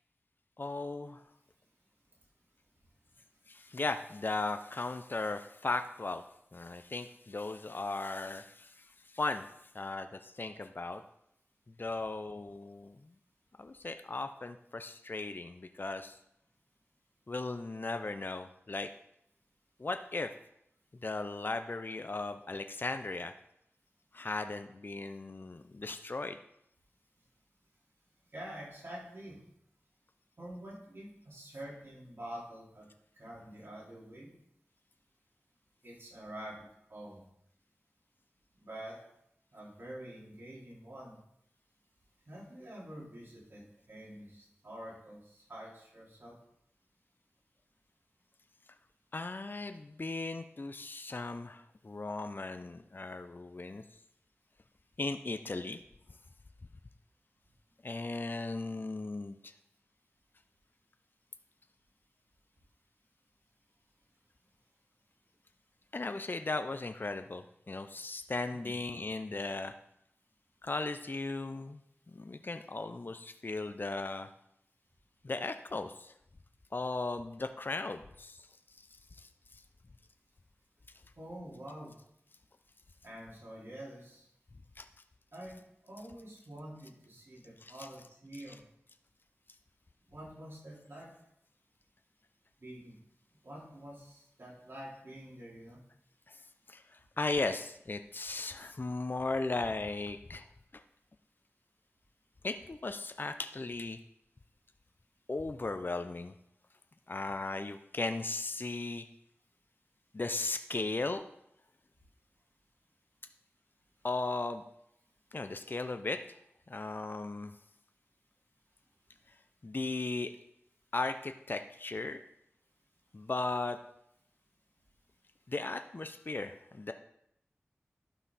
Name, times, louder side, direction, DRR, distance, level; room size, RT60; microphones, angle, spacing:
voice 1, 0.6-1.2 3.5-6.2 6.5-9.4 9.7-11.0 11.8-13.0 13.6-16.2 17.3-18.9 19.8-20.3 21.0-23.3 24.1-26.4 49.1-53.8 55.0-55.8 57.8-59.4 65.9-69.7 70.6-71.8 72.1-74.3 75.2-76.1 76.7-78.5 79.2-79.6 84.8-84.9 87.6-87.7 96.3-96.4 96.7-96.8 97.2-100.5 100.7-100.8 102.4-104.0 105.3-106.3 107.1-109.0 110.1-111.2 114.0-114.6 115.3-116.4 116.7-117.5 119.6-120.3 120.9-122.2 123.1-123.8 125.5-126.9, left 3 dB, 45° left, 8 dB, 0.6 m, -37 dB
voice 2, 28.3-29.4 30.4-32.9 33.1-34.3 35.8-36.6 36.9-37.2 38.6-39.0 39.5-41.2 42.3-46.4 68.5-68.7 81.2-82.0 83.0-84.2 85.3-88.6 90.1-91.1 92.6-92.9 93.4-95.8, right 1 dB, 50° right, -6 dB, 4.2 m, -47 dB
12.0 x 5.7 x 4.2 m, 0.76 s
cardioid pair, 40°, 5 cm